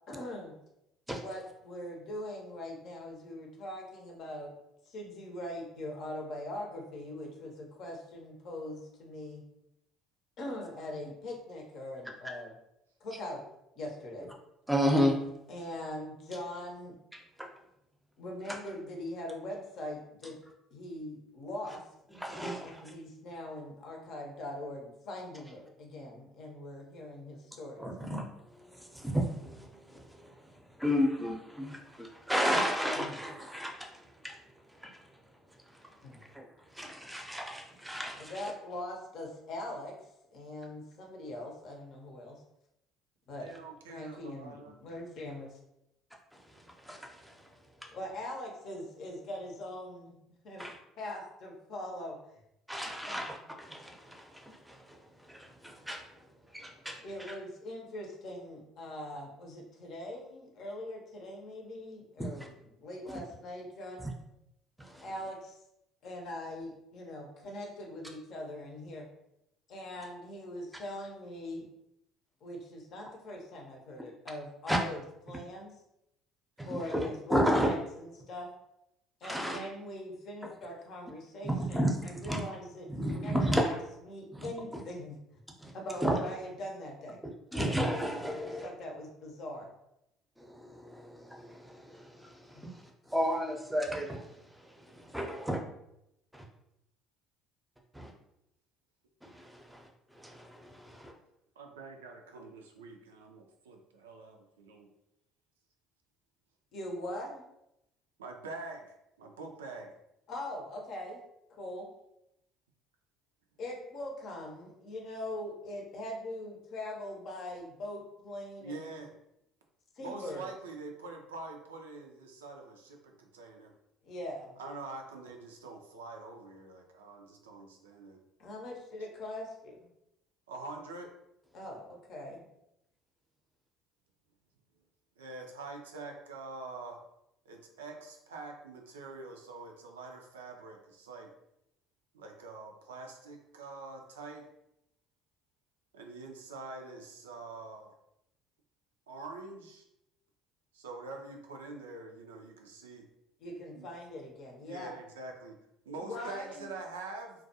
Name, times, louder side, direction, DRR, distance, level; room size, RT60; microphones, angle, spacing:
voice 1, 0.1-0.5 1.2-4.5 4.8-9.4 10.4-12.5 13.0-13.4 13.8-14.3 15.5-16.9 18.2-20.3 20.7-21.8 22.6-27.9 32.9-33.2 36.0-36.2 38.2-39.9 40.3-42.4 43.3-43.4 43.9-45.6 47.9-50.7 51.0-52.2 53.0-53.2 57.0-62.5 62.8-64.0 65.0-65.6 66.0-69.1 69.7-71.7 72.4-75.7 76.7-78.5 79.2-83.7 84.1-85.2 85.7-87.2 88.4-89.7 92.5-92.6 106.7-107.4 110.3-111.2 111.5-111.9 113.6-119.0 120.0-120.5 124.0-124.6 128.4-129.9 131.5-132.5 153.4-154.9 156.0-156.7, left 1 dB, 55° left, 0 dB, 0.6 m, -42 dB
voice 2, 14.7-15.2 17.4-17.5 22.2-22.8 27.8-28.3 28.6-30.3 30.8-34.3 34.8-34.9 36.3-36.5 36.7-38.3 46.8-47.3 50.6-50.7 52.7-55.0 55.3-56.0 56.5-57.3 62.2-62.5 63.1-63.2 64.8-65.1 74.7-74.8 76.6-77.7 79.2-79.6 81.4-82.4 82.9-83.6 84.3-84.5 85.6-85.7 86.0-86.2 87.5-88.7 90.4-92.8 93.1-94.3 94.8-95.6 96.3-96.4 97.9-98.1 99.6-99.9 100.2-101.1, equal, 5° right, 1 dB, 0.6 m, -33 dB
voice 3, 43.4-44.8 101.6-104.9 108.2-109.9 118.6-119.1 120.0-123.7 124.6-128.2 130.5-131.1 135.2-137.0 137.5-141.3 142.1-144.5 145.9-147.9 149.1-149.9 150.7-153.0 153.7-153.9 154.6-155.6 155.9-157.5, right 3 dB, 85° right, 3 dB, 0.3 m, -45 dB
2.3 x 2.2 x 2.7 m, 0.82 s
hypercardioid pair, 55°, 0 cm